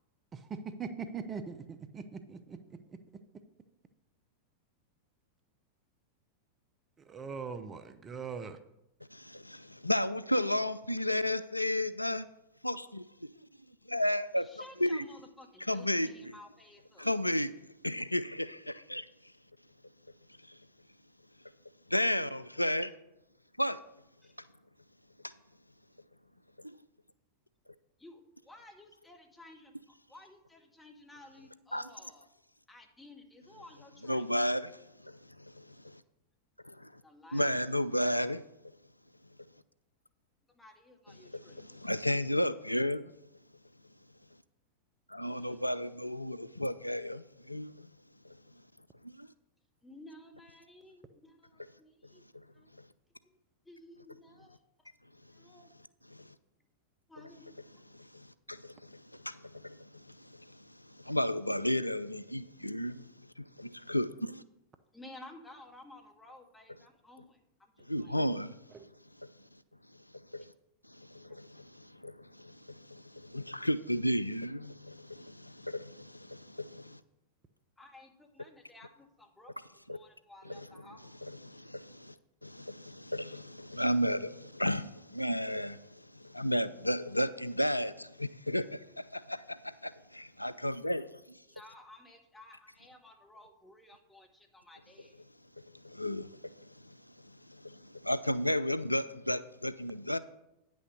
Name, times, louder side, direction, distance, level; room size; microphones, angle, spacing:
voice 1, 0.3-2.6 7.1-8.6 68.7-68.8, right 5 dB, 20° right, 0.7 m, -41 dB
voice 2, 9.1-12.3 12.6-13.0 13.9-14.5 14.8-15.1 15.7-16.1 17.0-17.5 17.8-19.1 20.5-20.6 21.9-22.9 23.6-23.8 26.6-26.8 31.7-31.8 34.0-36.0 36.6-37.0 37.3-38.4 41.2-43.1 45.1-47.9 48.2-48.3 49.0-49.3 56.1-56.2 58.0-63.1 63.4-64.4 67.9-68.6 69.2-69.3 70.3-70.5 70.9-77.0 79.9-80.0 80.5-80.7 81.2-82.1 82.4-91.4 95.8-97.0 97.2-100.2, left 1 dB, 85° left, 0.3 m, -33 dB
voice 3, 14.4-17.1 24.2-24.3 28.0-32.3 32.7-34.4 37.0-37.5 40.5-41.8 45.2-45.6 49.8-52.2 52.5-52.7 53.2-53.4 53.6-54.9 55.3-55.7 57.1-57.5 64.9-68.2 71.3-71.4 77.8-81.1 91.5-95.2, left 2 dB, 10° left, 1.6 m, -55 dB
9.4 x 6.2 x 6.5 m
figure-of-eight pair, 90°, 0 cm